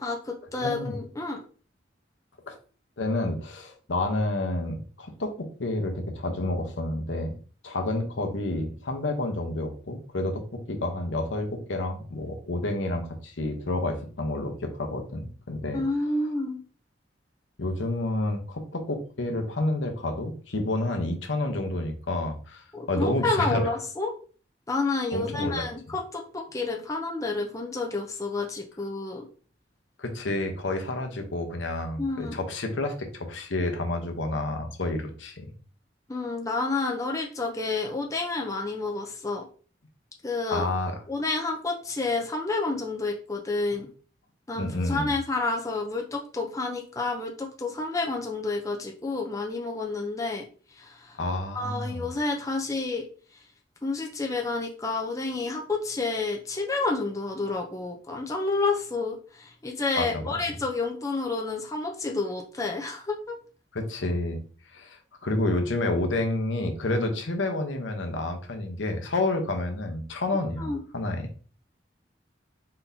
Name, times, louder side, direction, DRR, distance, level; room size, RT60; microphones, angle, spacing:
voice 1, 0.0-1.4 15.7-16.6 22.7-24.1 24.7-29.2 32.0-32.4 36.1-39.4 40.2-40.7 41.1-43.9 44.5-50.4 50.8-51.2 51.5-53.1 53.8-63.4 70.6-70.8, left 3 dB, 15° left, 1 dB, 0.6 m, -29 dB
voice 2, 0.6-0.9 2.5-2.6 3.0-7.3 7.6-15.8 17.6-23.6 25.1-25.6 30.0-35.5 40.5-40.9 44.6-45.1 51.2-52.1 59.9-60.2 63.7-64.4 64.7-71.3, left 2 dB, 90° left, 4 dB, 0.9 m, -29 dB
4.3 x 4.0 x 2.8 m, 0.40 s
head